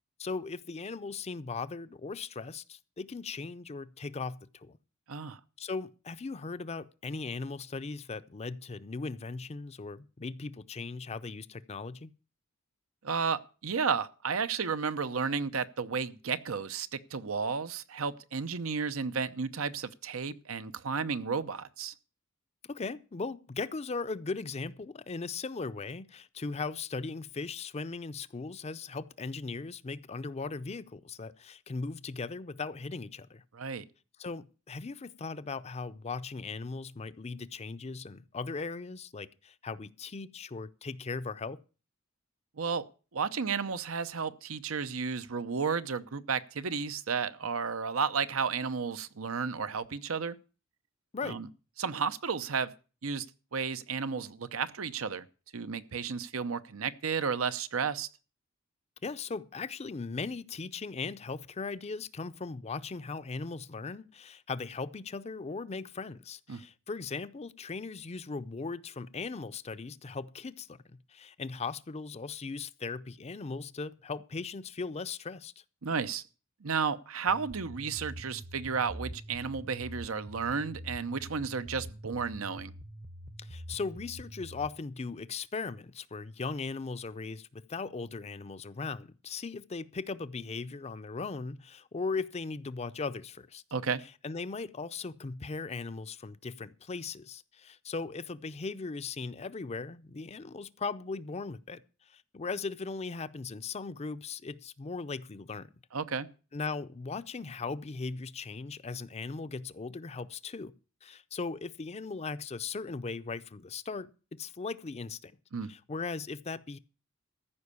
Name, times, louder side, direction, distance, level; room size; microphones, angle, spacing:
voice 1, 0.2-4.8 5.6-12.1 22.6-33.4 34.2-41.6 51.1-51.4 59.0-75.5 83.4-93.6 94.2-105.7 106.5-110.7 111.0-115.3 115.7-116.8, left 4 dB, 30° left, 0.5 m, -38 dB
voice 2, 5.1-5.4 13.0-21.9 33.5-33.8 42.6-42.8 43.1-50.4 51.2-51.5 51.8-52.7 53.0-53.3 53.5-55.2 55.5-58.1 66.5-66.6 75.8-76.2 76.6-82.7 93.7-94.0 105.9-106.3 115.5-115.7, right 5 dB, 90° right, 0.8 m, -33 dB
sound 1, 77.3-84.7, equal, 40° right, 0.8 m, -45 dB
14.0 x 5.4 x 8.4 m
head